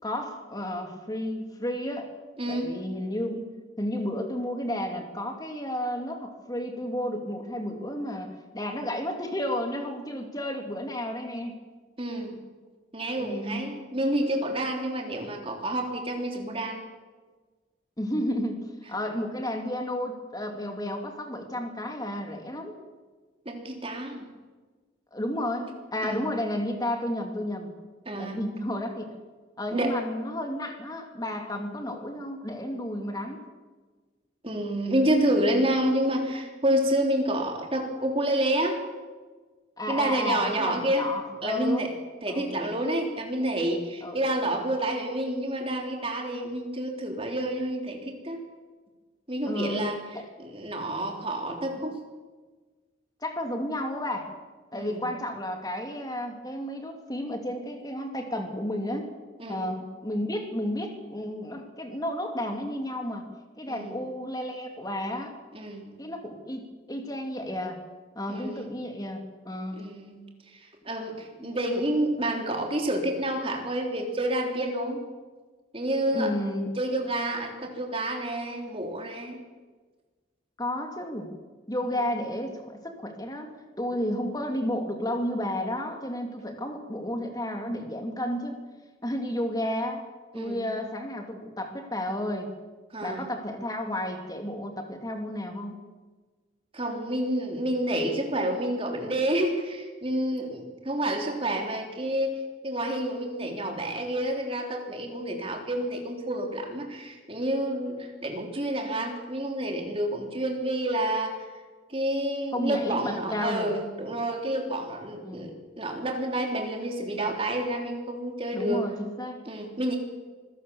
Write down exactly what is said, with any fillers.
có ờ, free free á. Tại Ừ. vì hình như hình như bữa tôi mua cái đàn là có cái ờ, lớp học free, tôi vô được một hai bữa mà đàn nó gãy mất tiêu rồi nên không chưa được chơi được bữa nào đây nè. Ừ. Nghe cũng Ừ. hay, mình thì chưa có đàn, nhưng mà nếu mà có có học thì chắc mình sẽ mua đàn. Ờ, một cái đàn piano ờ, bèo bèo có sáu bảy trăm cái à, rẻ lắm. Đàn guitar. Ờ, đúng rồi, à đúng rồi, À. đàn đàn guitar, tôi nhầm tôi nhầm. Đàn À. piano đắt thiệt. Ờ, nhưng mà Để, nó hơi nặng á, bà cầm có nổi không để lên đùi mà đánh. ừ, mình chưa thử lần nào, nhưng mà hồi xưa mình có tập ukulele á, À cái đàn nhỏ à à, nhỏ cái nhỏ đàn nhỏ kia, nhỏ, là mình ừ. thấy, thấy thích lắm luôn ấy, là mình thấy cái Ừ. đàn đó vừa tay với mình, nhưng mà đàn guitar thì mình chưa thử bao giờ, nhưng mình thấy thích á. Mình không biết Ừ. là nó khó tập không. Chắc nó giống nhau á bà, tại vì quan Ừ. trọng là cái ờ, cái mấy đốt phím ở trên cái cái ngón tay cầm của mình á. Ừ. Ờ, mình biết mình biết ừ, nó, cái nốt nốt đàn nó như nhau mà. Cái đàn Ừ. ukulele của bà á, Ừ. cái nó cũng y y chang như vậy à. Ờ, tương tự như Ừ. vậy à. Ờ. Ừ. Ờ, về những bạn có cái sở thích nào khác ngoài việc chơi đàn piano không? Như Ừm, chơi yoga, tập yoga này, múa này. có chứ, yoga để khỏe sức khỏe đó. Tôi thì không có đi bộ được lâu như bà đó, cho nên tôi phải có một bộ môn thể thao đó để giảm cân chứ. Như yoga á, tôi Ừ. ờ, sáng nào tôi cũng tập hết bà ơi. Bà có À, tập thể thao ngoài chạy bộ, tập thể thao môn nào không? không, mình mình thấy sức khỏe của mình có vấn đề. Mình không phải là sức khỏe, mà cái cái ngoại hình của mình thấy nhỏ bé kia, thực ra tập mấy cái môn thể thao kia mình thấy không phù hợp lắm á. Như đánh bóng chuyền chẳng hạn, mình không thể đánh được bóng chuyền vì là cái Không lực nhảy bóng bật nó, cao được. ờ đúng rồi, cái lực bóng nó Ừ, nó đập lên tay mình là mình sẽ bị đau tay, ra mình không chơi đúng được. rồi, chính xác. Ừ. mình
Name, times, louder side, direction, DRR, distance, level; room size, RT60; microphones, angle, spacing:
voice 1, 0.0-2.1 2.5-3.5 3.8-11.6 13.2-13.7 18.0-22.8 25.1-27.7 28.2-29.0 29.6-33.4 39.8-41.9 42.3-42.6 44.0-44.2 49.4-49.9 50.1-50.3 53.2-54.3 54.7-59.1 59.5-63.3 63.6-65.4 66.0-67.8 68.1-69.8 71.4-71.5 76.1-76.7 80.6-81.3 81.7-83.5 83.8-88.6 89.0-90.0 90.3-92.5 93.0-95.8 112.5-113.7 115.2-115.5 118.5-119.4, left 1 dB, 20° left, 4 dB, 2.7 m, -32 dB
voice 2, 12.0-12.4 12.9-16.8 23.5-24.3 26.0-26.3 28.1-28.4 29.7-30.0 34.4-38.8 39.9-41.1 41.4-41.9 42.2-48.4 49.3-50.0 50.4-52.0 54.7-55.0 59.4-59.7 63.7-64.0 65.5-66.0 68.3-68.7 69.7-75.0 75.7-76.4 76.8-79.4 81.9-82.0 90.3-90.6 92.9-93.3 96.7-111.4 111.9-118.8 119.4-120.0, right 1 dB, 30° right, 2 dB, 3.5 m, -29 dB
25.5 x 16.0 x 7.1 m, 1.3 s
head